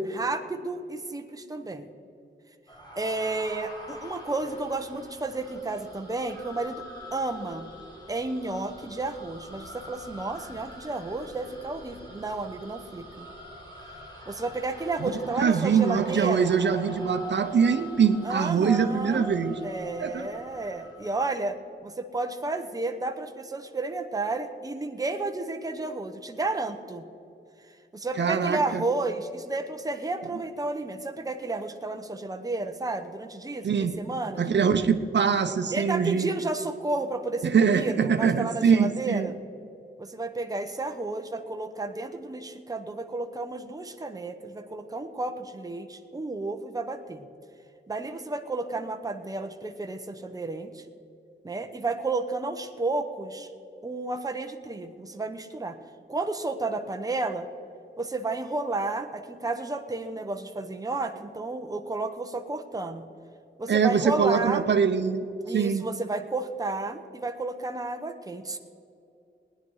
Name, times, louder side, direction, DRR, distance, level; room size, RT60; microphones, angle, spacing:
voice 1, 0.1-1.9 2.9-6.8 7.1-7.7 8.1-13.3 14.3-16.5 18.2-19.3 19.6-27.0 27.9-34.4 35.7-39.3 40.0-47.3 47.9-50.8 51.4-53.5 53.8-55.8 56.1-57.5 58.0-63.1 63.6-64.6 65.4-68.6, right 2 dB, 20° right, 6 dB, 0.9 m, -32 dB
worlun owls, 2.7-21.1, equal, 20° left, 2.3 m, -44 dB
voice 2, 15.4-19.6 20.0-20.3 28.2-28.8 33.6-34.0 34.4-36.3 37.4-39.3 63.7-65.9, right 6 dB, 65° right, 8 dB, 0.8 m, -23 dB
19.5 x 10.0 x 4.8 m, 2.6 s
wide cardioid pair, 145°, 19 cm